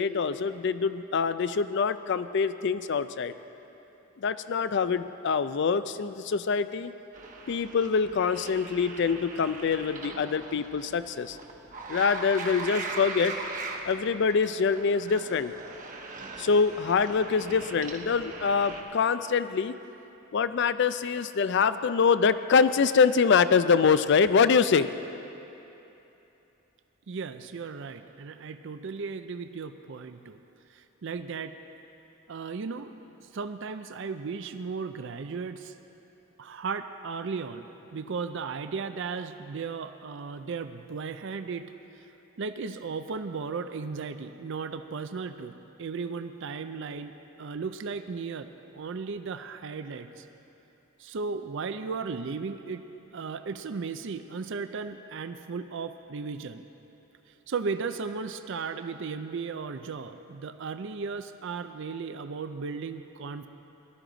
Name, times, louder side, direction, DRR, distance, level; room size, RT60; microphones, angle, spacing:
voice 1, 0.0-3.3 4.2-6.9 7.5-11.4 11.9-13.4 13.9-15.5 16.4-19.7 20.3-24.9, left 5 dB, 55° left, 13 dB, 0.4 m, -25 dB
sound 1, 7.1-18.8, right 3 dB, 40° right, 1.0 m, -40 dB
voice 2, 27.1-30.4 30.7-31.6 32.3-32.9 33.2-35.7 36.4-37.7 37.9-42.1 42.4-50.3 51.0-52.8 53.1-56.6 57.5-63.5, right 5 dB, 60° right, 9 dB, 0.5 m, -36 dB
18.0 x 12.5 x 3.9 m, 3.0 s
head